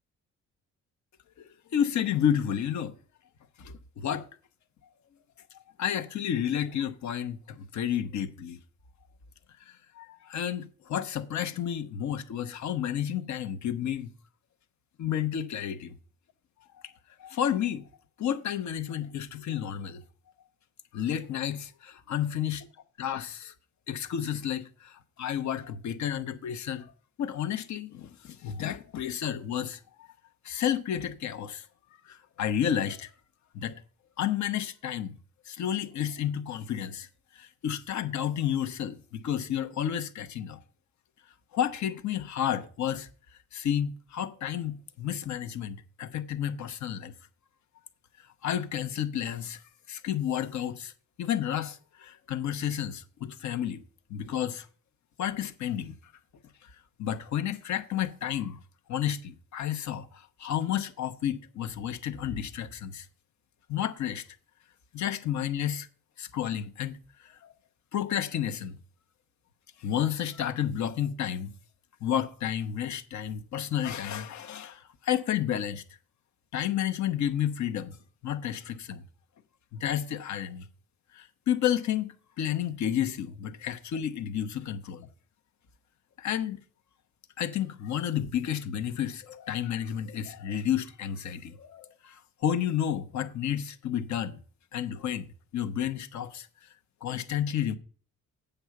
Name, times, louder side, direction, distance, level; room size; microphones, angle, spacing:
voice 1, 1.4-2.9 3.6-4.3 5.8-8.6 10.0-14.1 15.0-16.0 17.2-17.9 18.2-20.0 20.9-22.7 23.0-23.5 23.9-26.9 27.2-29.8 30.4-31.6 32.1-33.1 33.5-33.8 34.2-35.2 35.5-37.1 37.3-40.6 41.5-43.1 43.5-47.1 48.4-49.6 49.9-50.9 51.2-53.8 54.1-54.7 55.2-55.9 57.0-58.6 58.9-63.1 63.7-64.2 64.9-65.9 66.2-67.0 67.4-67.5 67.9-68.8 69.8-71.5 72.0-75.8 76.5-78.0 78.2-79.0 79.7-80.7 81.1-85.1 86.2-86.6 87.4-94.4 94.7-96.5 97.0-97.8, left 10 dB, 70° left, 1.0 m, -31 dB
7.9 x 6.8 x 5.9 m
cardioid pair, 90°, 30 cm